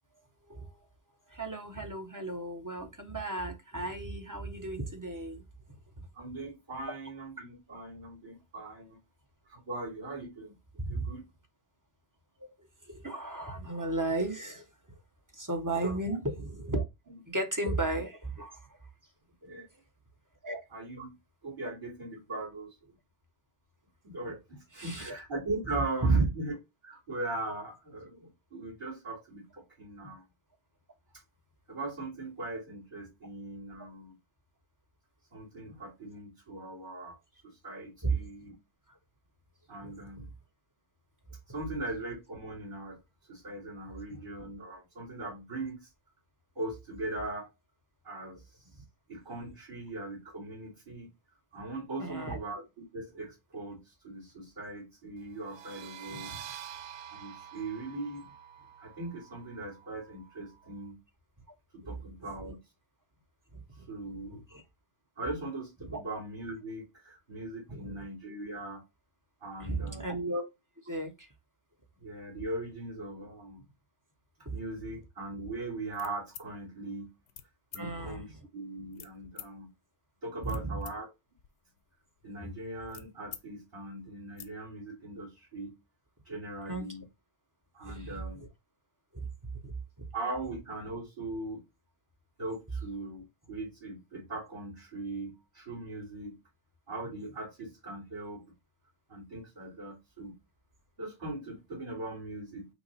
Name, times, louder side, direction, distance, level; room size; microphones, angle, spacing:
voice 1, 0.5-0.9 1.3-5.4 6.0-6.1 10.8-11.1 12.4-15.0 15.3-16.8 17.3-18.8 20.4-20.6 24.8-25.2 25.7-26.3 38.0-38.2 38.9-39.0 39.8-39.9 40.2-40.3 52.0-52.4 61.8-61.9 62.2-62.4 63.5-63.9 64.5-64.6 65.9-66.0 67.7-68.0 69.6-70.4 70.8-71.3 74.5-74.6 77.7-78.3 80.4-80.8 86.7-86.8 87.8-88.5 89.1-90.1, right 2 dB, 20° right, 0.8 m, -34 dB
voice 2, 6.1-9.0 9.5-10.6 10.9-11.2 15.8-16.2 19.4-19.7 20.7-21.1 21.4-22.7 24.0-26.6 26.8-30.2 31.7-34.1 35.3-37.2 37.4-38.5 39.7-40.3 41.5-43.0 43.3-45.9 46.5-47.5 48.0-48.4 49.1-51.1 51.5-52.6 52.9-56.5 57.1-58.3 58.8-61.0 61.7-62.6 63.9-64.6 65.2-68.8 69.4-70.1 72.0-73.6 74.5-77.1 77.7-79.7 80.2-81.1 82.2-85.7 86.2-87.1 87.7-88.4 90.1-91.6 92.4-96.3 96.9-98.4 99.1-100.3 101.0-102.7, right 2 dB, 45° right, 2.8 m, -40 dB
sound 1, 55.4-60.8, right 9 dB, 85° right, 0.9 m, -48 dB
sound 2, 75.9-76.5 77.3-77.5 77.7-77.8 78.9-79.5 80.2-80.9 81.3-83.4 83.8-83.9 84.2-84.5, left 9 dB, 75° left, 0.8 m, -48 dB
5.7 x 2.1 x 4.0 m
omnidirectional pair, 1.1 m